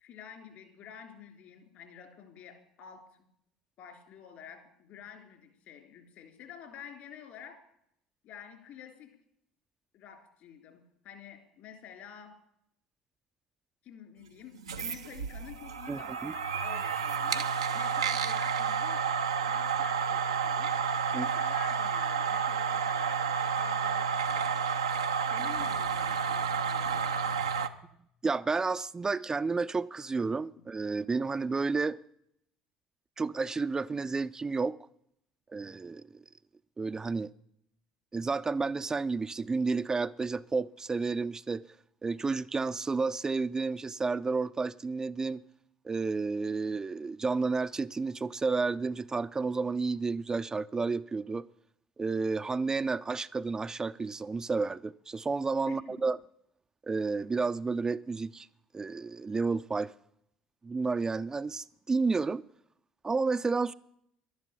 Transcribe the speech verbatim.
filan gibi grunge müziğin hani rock'ın bir alt başlığı olarak grunge müzik şey yükselişteydi ama ben genel olarak yani klasik rockçıydım. Hani mesela kim ne diyeyim? Metallica'nın çok iyi bir Ya ben aslında kendime çok kızıyorum. Ee, benim hani böyle çok aşırı bir rafine zevkim yok. Ee, böyle hani e zaten ben de sen gibi işte gündelik hayatta işte pop severim, işte e, çocukken Sıla sevdim, işte Serdar Ortaç dinledim, e, Candan Erçetin'i çok severdim, işte Tarkan o zaman iyiydi, güzel şarkılar yapıyordu. E, Hande Yener Aşk Kadını, Aşk şarkıcısı, onu severdim. İşte son zamanlarda e, biraz böyle rap müzik, e, Level beş bunlar yani, yani dinliyorum ama mesela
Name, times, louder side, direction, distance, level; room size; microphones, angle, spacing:
voice 1, 0.0-3.0 3.8-7.6 8.2-9.1 9.9-12.3 13.8-19.0 19.4-20.8 21.1-24.8 25.3-27.3 55.7-55.9, left 8 dB, 60° left, 3.5 m, -49 dB
sound 1, 14.5-27.7, right 6 dB, 90° right, 0.6 m, -30 dB
voice 2, 15.9-16.3 21.1-21.3 28.2-32.0 33.2-34.8 35.5-36.2 36.8-37.3 38.1-41.6 42.0-45.4 45.8-51.5 52.0-56.2 56.8-58.5 58.7-59.9 60.6-62.4 63.0-63.7, right 4 dB, 25° right, 0.5 m, -31 dB
12.0 x 11.0 x 8.2 m
hypercardioid pair, 65°, 3 cm